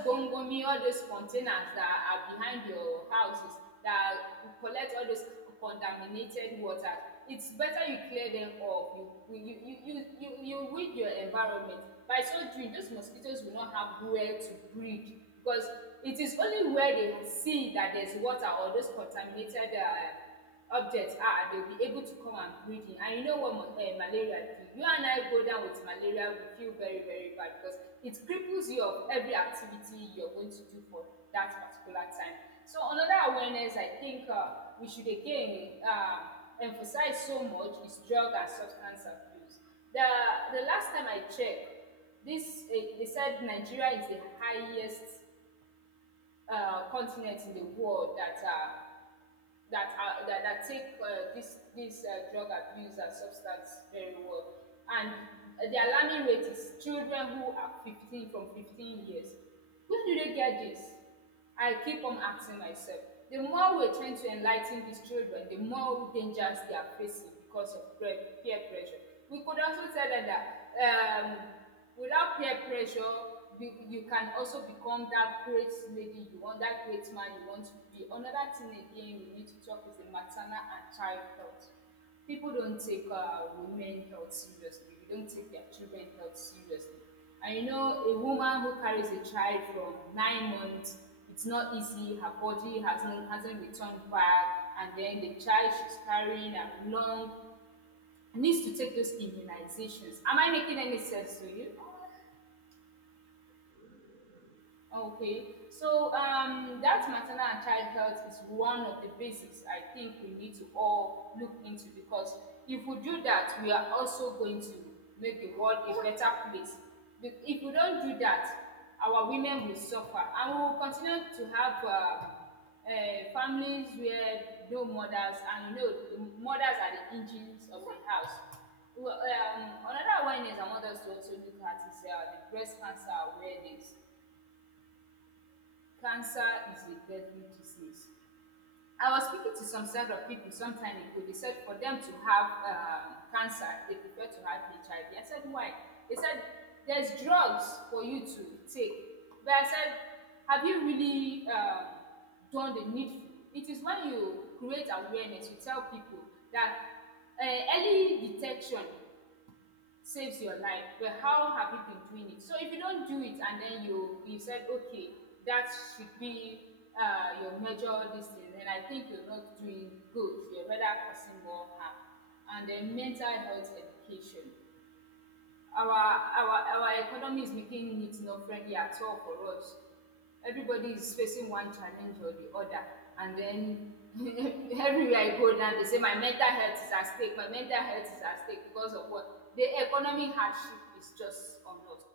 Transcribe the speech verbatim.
gongomi, all those containers that are behind your houses that collect all those contaminated water. It's better you clear them off. You you you you you, you rid your environment. By so doing, those mosquitoes will not have where to breed, because it is only where they see that there's water or those contaminated uh, objects are, they'll be able to come and breed in. And you know what uh, malaria do? You and I go down with malaria, we feel very, very bad, because it cripples you of every activity you're going to do for that particular time. So another awareness I think uh, we should again uh, emphasize so much is drug and substance abuse. The the last time I checked, this uh, they said Nigeria is the highest uh, continent in the world that uh, that are that, that take uh, this this uh, drug abuse and substance very well. And the alarming rate is children who are fifteen from fifteen years. Where do they get this? I keep on asking myself. The more we're trying to enlighten these children, the more dangers they are facing because of peer peer pressure. We could also tell them that um, without peer pressure, you, you can also become that great lady you want, that great man you want to be. Another thing again we need to talk is the maternal and child health. People don't take uh, women health seriously. We don't take their children health seriously. And you know, a woman who carries a child from nine months, it's not easy. Her body hasn't hasn't returned back, and then the child she's carrying and long needs to take those immunizations. Am I making any sense to you? Okay, so um, that maternal and child health is one of the basics I think we need to all look into, because if we do that, we are also going to make the world a better place. But if we don't do that, our women will suffer, and we will continue to have uh, uh, families where no mothers, and you know, the mothers are the engines of the house. Well, um, another awareness I want us to also look at is uh, the breast cancer awareness. Cancer is a deadly disease. I was speaking to some set of people some time ago. They said for them to have um, cancer, they prefer to have H I V. I said, why? They said, there's drugs for you to take. But I said, have you really um, done the needful? It is when you create awareness, you tell people that uh, early detection saves your life. But how have you been doing it? So if you don't do it and then you you said, okay, that should be uh, your major this thing, then I think you're not doing good. You're rather causing more harm. And then mental health education. Our our our economy is making it not friendly at all for us. Everybody is facing one challenge or the other, and then everywhere I go down, they say my mental health is at stake. My mental health is at stake because of what? The economic hardship is just on us.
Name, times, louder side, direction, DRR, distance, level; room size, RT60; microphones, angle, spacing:
voice 1, 0.0-3.3 3.8-4.2 4.6-5.2 5.6-7.0 7.3-11.8 12.1-14.3 14.7-15.0 15.5-15.6 16.0-20.1 20.7-24.4 24.7-26.3 26.6-27.5 28.3-30.5 30.9-31.0 31.3-31.5 31.9-32.3 32.7-34.5 34.9-36.2 36.6-37.7 38.1-38.5 38.8-39.1 39.9-41.6 42.3-42.4 42.7-44.9 46.5-48.7 49.7-51.2 51.8-53.1 53.4-53.6 53.9-54.4 54.9-55.1 55.6-56.4 56.9-57.7 58.1-58.5 58.8-59.2 59.9-60.7 61.6-63.0 63.3-67.1 67.5-67.7 68.0-68.2 68.4-68.8 69.3-70.4 70.7-71.4 72.0-73.2 73.5-77.6 77.9-79.4 79.7-79.8 80.1-81.5 82.3-84.4 85.1-85.2 85.9-86.3 86.7-86.8 87.4-90.8 91.4-94.4 94.8-95.2 95.5-95.8 96.1-97.3 98.3-101.9 104.9-105.4 105.8-108.1 108.4-108.9 109.2-109.3 109.7-110.5 110.8-111.1 111.3-111.7 112.1-112.3 112.7-114.8 115.2-116.6 117.2-118.4 119.0-122.2 122.9-124.4 124.7-128.3 129.0-131.7 132.0-132.3 132.5-133.6 136.0-136.6 136.9-137.4 137.8-137.9 139.0-139.3 139.7-143.8 144.2-144.6 144.9-145.7 146.1-146.4 146.9-148.9 149.5-149.9 150.5-151.8 152.5-153.1 153.7-155.4 155.7-155.8 156.1-156.2 156.5-156.7 157.4-158.9 160.2-165.1 165.5-165.9 166.2-166.6 167.0-171.0 171.3-171.9 172.5-173.6 174.1-174.4 175.7-179.6 180.4-182.8 183.2-183.8 184.1-189.2 189.6-190.7 191.2-191.3 191.7-192.0, right 2 dB, 65° right, 4 dB, 2.1 m, -33 dB
23.5 x 8.3 x 7.1 m, 1.4 s
omnidirectional pair, 1.4 m